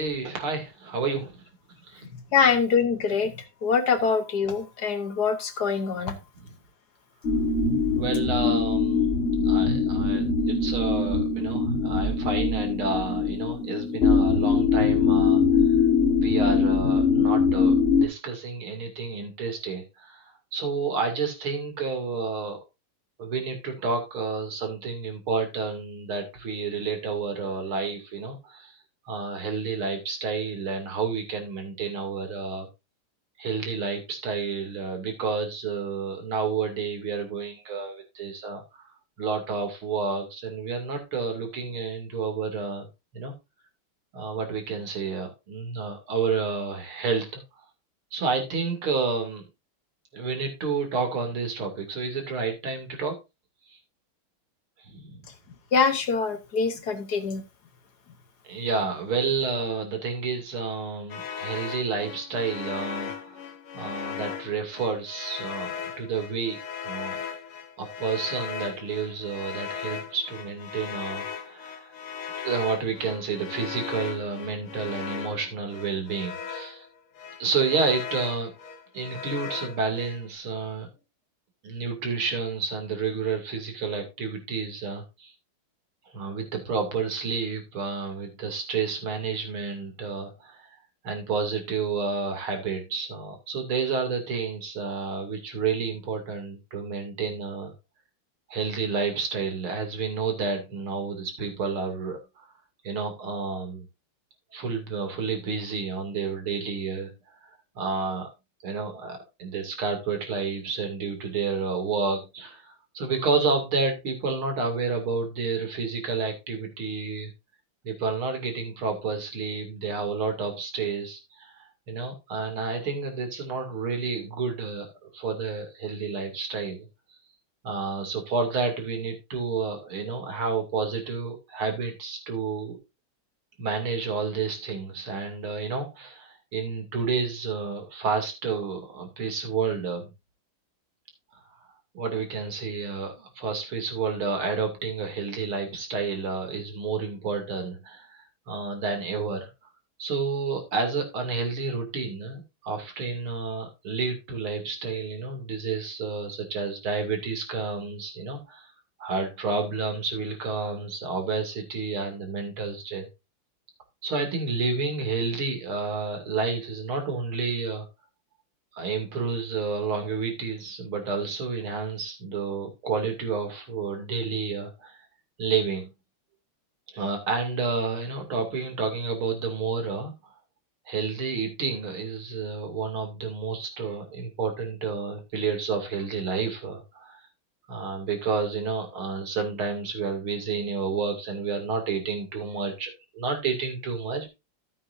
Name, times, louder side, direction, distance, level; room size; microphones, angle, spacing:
voice 1, 0.0-1.4 1.8-2.1 2.4-2.5 7.9-15.4 16.2-22.6 23.2-28.7 29.1-32.7 33.4-38.6 39.2-42.9 43.1-43.3 44.1-47.4 48.1-49.4 50.1-53.2 53.7-53.8 54.9-55.2 58.4-63.4 63.7-67.2 67.8-71.9 72.4-76.9 77.4-78.5 78.9-80.9 81.6-85.3 86.1-90.7 91.0-97.7 98.5-102.2 102.8-103.9 104.5-107.1 107.8-108.3 108.6-117.3 117.8-124.9 125.1-126.9 127.6-132.8 133.6-140.1 141.9-148.2 148.5-149.5 150.0-158.7 159.0-163.1 164.0-167.9 168.7-175.0 175.4-175.9 176.9-180.1 180.9-187.2 187.7-194.3, right 4 dB, 70° right, 3.4 m, -30 dB
voice 2, 2.3-3.3 3.6-6.2 55.7-57.4, left 5 dB, 55° left, 1.4 m, -24 dB
sound 1, 7.2-18.1, left 5 dB, 30° left, 1.7 m, -22 dB
sound 2, 61.1-76.9 77.1-80.2, left 7 dB, 75° left, 2.2 m, -37 dB
13.5 x 8.5 x 2.6 m
omnidirectional pair, 2.4 m